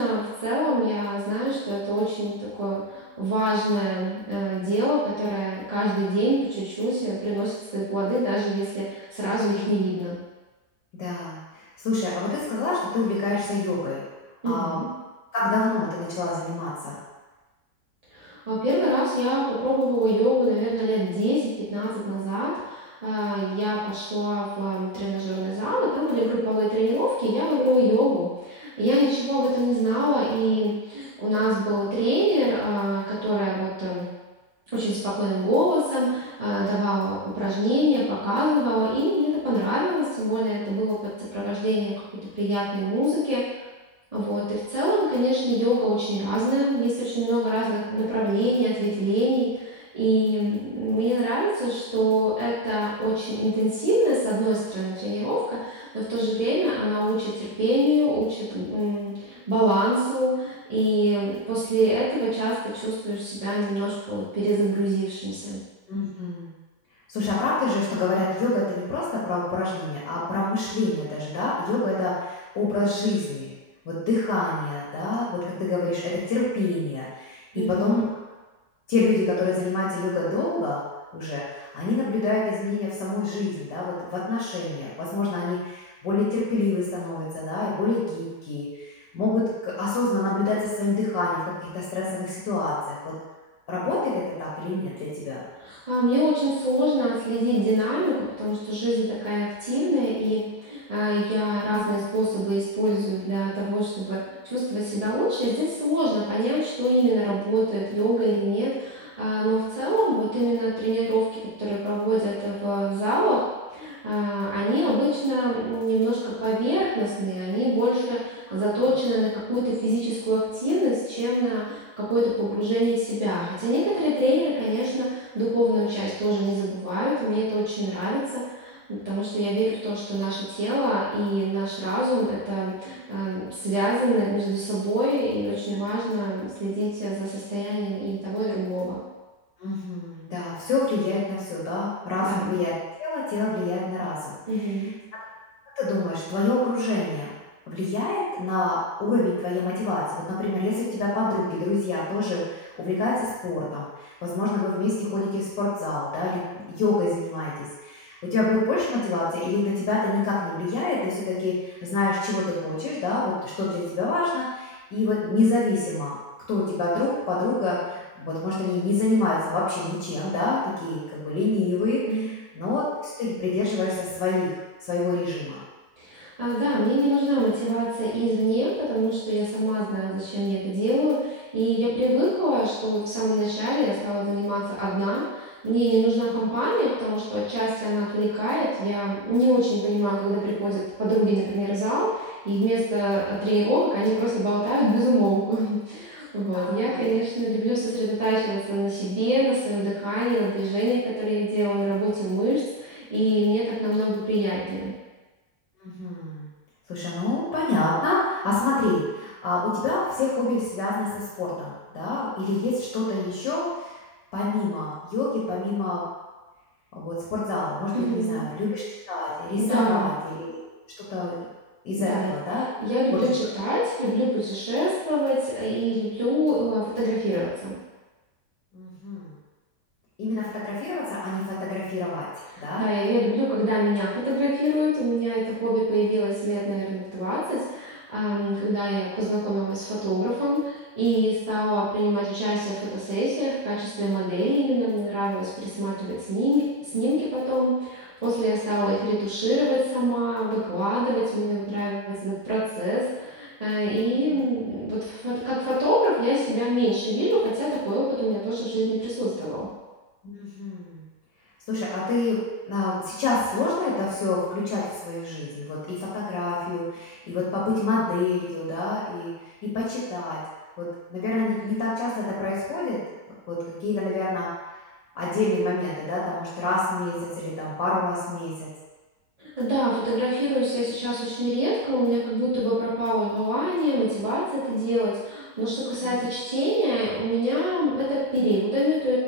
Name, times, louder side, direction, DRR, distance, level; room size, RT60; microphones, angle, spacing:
voice 1, 0.0-10.2 14.4-14.9 18.1-34.1 34.7-42.0 42.3-43.4 44.1-65.6 77.5-78.0 95.6-111.3 111.6-139.0 142.2-142.6 144.5-144.9 172.1-172.3 176.0-204.9 217.9-218.4 219.6-220.1 222.1-222.3 222.8-227.8 232.5-259.7 279.4-289.1, equal, 40° right, -10 dB, 0.5 m, -25 dB
voice 2, 9.3-9.7 11.0-11.4 11.8-14.0 14.4-14.8 15.3-17.0 65.9-66.5 67.1-73.5 73.8-77.4 77.7-78.0 78.9-80.8 81.1-93.1 93.7-95.4 118.5-118.6 139.6-142.7 143.0-144.7 145.8-147.3 147.7-156.4 156.8-157.5 157.8-166.2 166.5-174.5 174.8-175.6 186.3-186.4 193.0-193.3 196.5-197.1 205.8-206.5 206.9-214.0 214.3-216.0 216.9-220.6 221.1-221.3 221.8-222.6 223.1-223.2 228.7-229.3 230.2-232.3 232.6-232.8 254.1-254.4 260.2-261.0 261.7-262.4 262.7-269.3 269.7-270.4 270.8-273.0 273.5-274.5 275.1-278.7 286.0-286.3, left 3 dB, 85° left, -6 dB, 1.5 m, -27 dB
4.3 x 3.1 x 2.7 m, 1.2 s
omnidirectional pair, 1.9 m